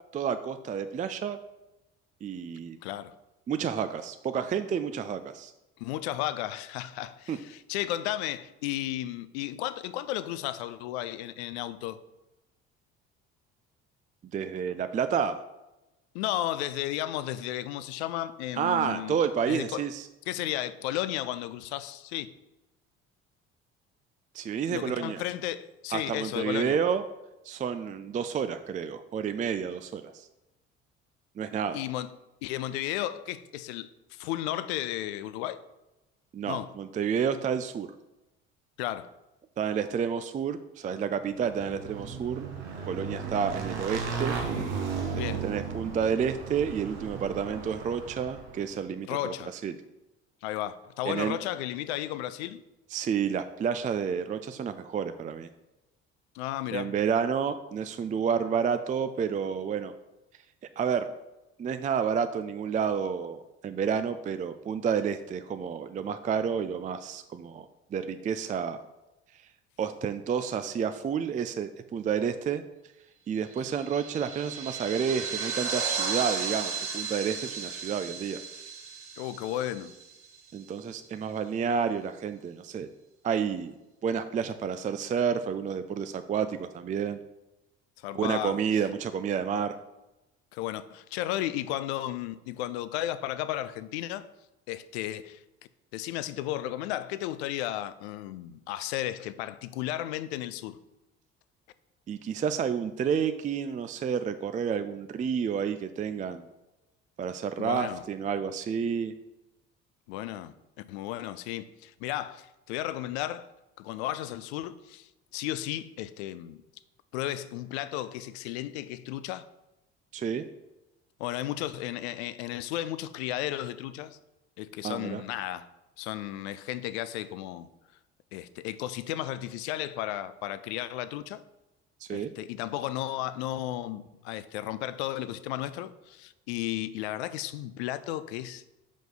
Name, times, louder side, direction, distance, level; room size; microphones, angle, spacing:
voice 1, 0.1-1.4 2.2-2.8 3.5-5.5 7.3-7.4 14.3-15.4 18.6-20.1 24.3-25.2 25.9-27.0 27.4-30.3 31.4-31.8 36.3-37.9 39.6-42.5 42.8-44.4 45.4-49.7 51.1-51.4 52.9-55.5 56.7-59.9 60.8-61.1 61.6-68.8 69.8-72.6 73.3-78.7 80.5-82.9 83.2-83.8 84.0-87.2 88.1-89.8 102.1-106.5 107.2-109.1 120.1-120.4 124.8-125.2 132.0-132.3, right 7 dB, 25° right, 0.4 m, -30 dB
voice 2, 2.8-3.1 5.8-12.0 16.1-19.2 19.5-19.8 20.3-22.3 24.7-26.8 31.7-32.1 32.4-35.6 36.5-36.7 38.8-39.1 45.1-45.4 49.1-49.5 50.4-52.6 56.3-56.9 79.2-79.9 88.0-88.6 90.5-94.3 94.7-95.4 95.9-100.8 107.6-108.0 110.1-110.5 110.9-113.5 113.8-116.6 117.1-119.5 121.2-124.2 124.6-125.7 126.0-127.7 128.3-131.4 132.1-138.6, left 13 dB, 75° left, 0.5 m, -34 dB
Motorcycle / Engine, 41.4-48.7, right 5 dB, 80° right, 1.0 m, -35 dB
sound 1, 73.5-80.4, right 5 dB, 40° right, 1.8 m, -35 dB
5.1 x 4.9 x 4.0 m
hypercardioid pair, 55°, 33 cm